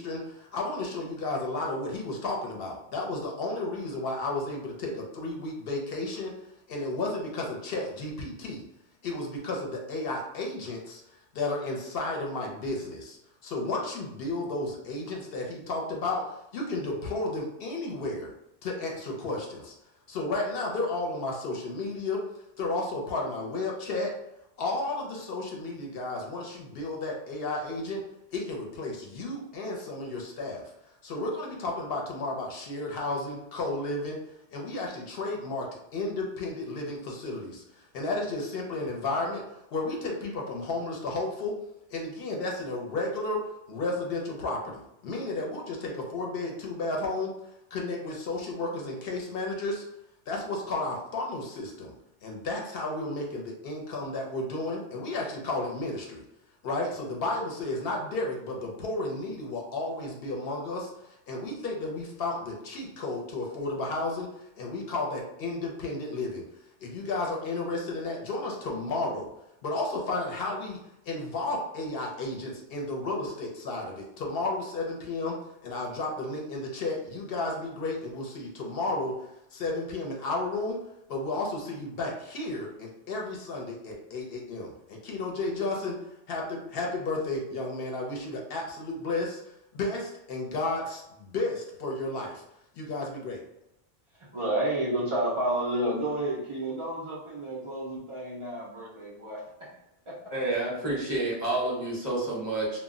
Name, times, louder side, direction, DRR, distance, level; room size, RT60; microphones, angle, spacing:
voice 1, 0.0-6.3 6.7-8.6 9.0-11.0 11.3-13.2 13.4-18.3 18.6-19.7 20.1-22.2 22.6-24.1 24.6-28.0 28.3-30.6 31.0-34.2 34.5-37.6 37.9-39.4 39.7-41.6 41.9-47.3 47.7-49.8 50.3-51.9 52.2-56.2 56.6-60.9 61.3-64.3 64.6-66.4 66.8-69.3 69.6-70.8 71.1-80.8 81.1-86.0 86.3-92.4 92.8-93.4, left 2 dB, 60° left, -1 dB, 0.7 m, -33 dB
voice 2, 94.1-99.7 100.1-100.3, right 1 dB, 55° right, -4 dB, 0.3 m, -31 dB
voice 3, 100.3-102.8, right 2 dB, 20° left, -6 dB, 0.6 m, -29 dB
2.1 x 2.0 x 3.6 m, 0.83 s
omnidirectional pair, 1.2 m